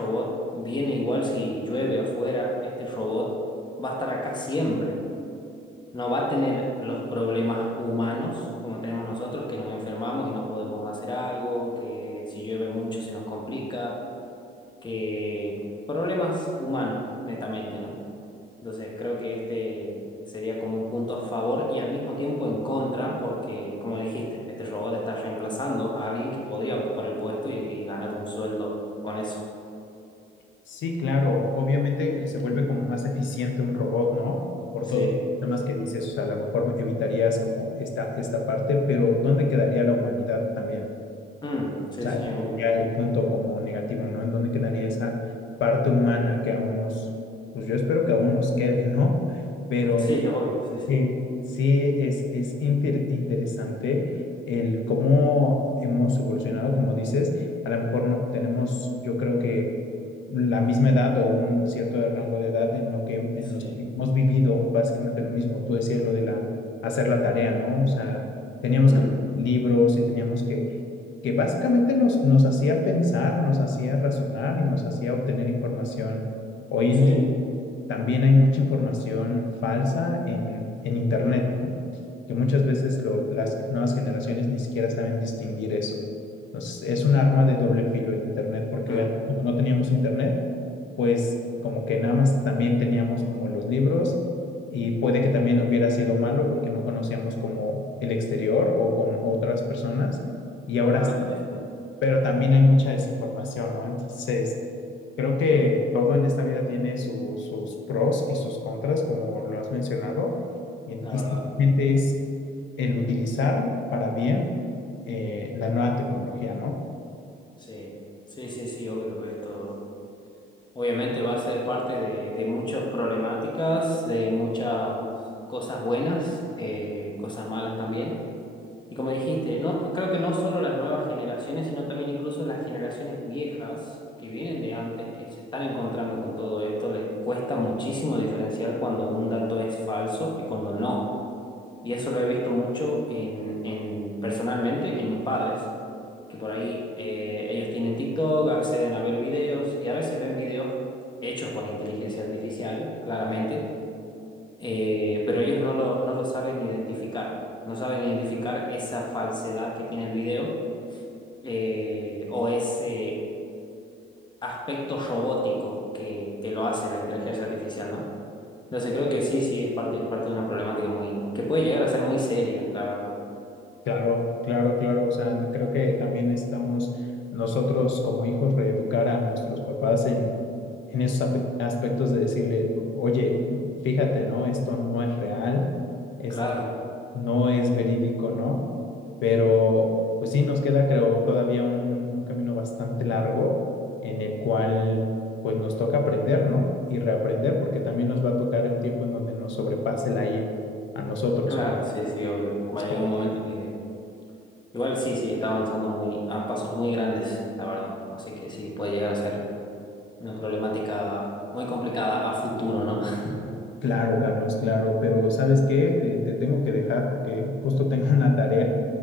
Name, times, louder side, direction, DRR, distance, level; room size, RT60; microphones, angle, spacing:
voice 1, 0.0-3.3 3.8-5.0 5.9-14.0 14.8-15.6 15.9-17.9 18.6-20.0 20.3-28.7 29.0-29.4 34.9-35.2 41.4-42.5 49.8-51.0 63.6-63.8 68.8-69.1 77.0-77.3 81.2-81.3 88.9-89.1 100.9-101.2 101.5-101.6 111.0-111.4 117.6-117.9 118.4-119.8 120.7-125.0 125.5-128.1 128.9-133.9 134.2-135.3 135.5-141.1 141.8-145.6 146.3-150.7 151.2-153.6 154.6-157.4 157.7-160.5 160.9-161.0 161.4-163.2 164.4-168.1 168.7-173.2 186.3-186.7 201.5-203.7 204.7-209.4 210.2-213.4, left 1 dB, 20° left, -1 dB, 1.1 m, -28 dB
voice 2, 30.7-34.4 34.7-35.1 35.4-40.9 42.0-45.2 45.6-47.1 47.5-49.2 49.7-50.1 50.9-51.1 51.5-54.1 54.5-59.7 60.3-66.5 66.8-68.3 68.6-69.1 69.3-70.7 71.2-76.3 76.7-77.2 77.9-81.7 82.3-86.0 86.5-89.1 89.4-90.4 91.0-91.3 91.6-94.1 94.7-100.2 100.7-101.1 102.0-104.5 105.2-110.4 110.9-112.1 112.8-114.5 115.1-116.8 173.9-176.9 177.3-180.4 180.9-185.7 186.2-186.4 187.1-188.6 189.2-189.9 190.2-193.6 194.0-195.1 195.4-200.5 200.9-201.7 202.9-203.0 213.8-218.6, left 3 dB, 70° left, 3 dB, 0.8 m, -24 dB
7.6 x 4.5 x 3.7 m, 2.6 s
cardioid pair, 90°, 20 cm